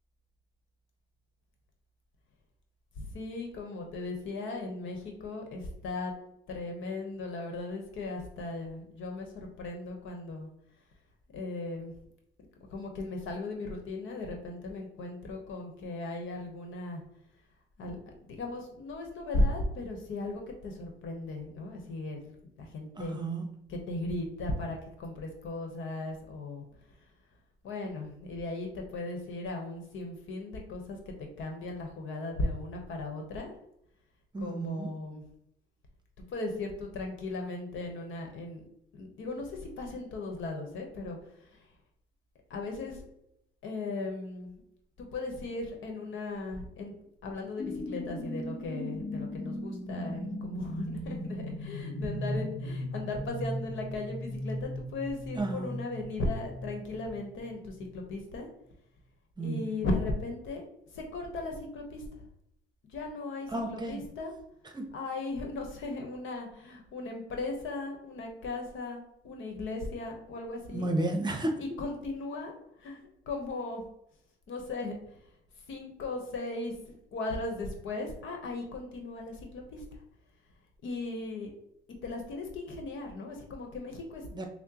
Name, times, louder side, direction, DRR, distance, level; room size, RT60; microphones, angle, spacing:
voice 1, 3.0-6.1 6.5-10.5 11.3-11.9 12.7-17.0 17.8-18.0 18.2-23.2 23.7-26.6 27.6-33.5 34.4-35.3 36.2-38.6 38.9-41.6 42.5-43.0 43.6-44.6 45.0-46.9 47.2-58.5 59.4-60.6 60.9-62.2 62.8-64.3 64.9-70.9 71.6-72.5 72.8-73.0 73.3-73.9 74.5-75.2 75.7-79.8 80.8-81.5 82.0-84.5, left 2 dB, 80° left, 2 dB, 1.0 m, -37 dB
voice 2, 22.9-23.5 34.3-34.9 55.3-55.8 59.4-59.6 63.5-64.0 64.7-64.9 70.7-71.6 84.3-84.5, right 2 dB, 20° right, 3 dB, 0.8 m, -32 dB
sound 1, 47.6-57.9, left 1 dB, 45° left, 0.9 m, -38 dB
5.9 x 2.1 x 2.9 m, 0.75 s
cardioid pair, 90°, 20 cm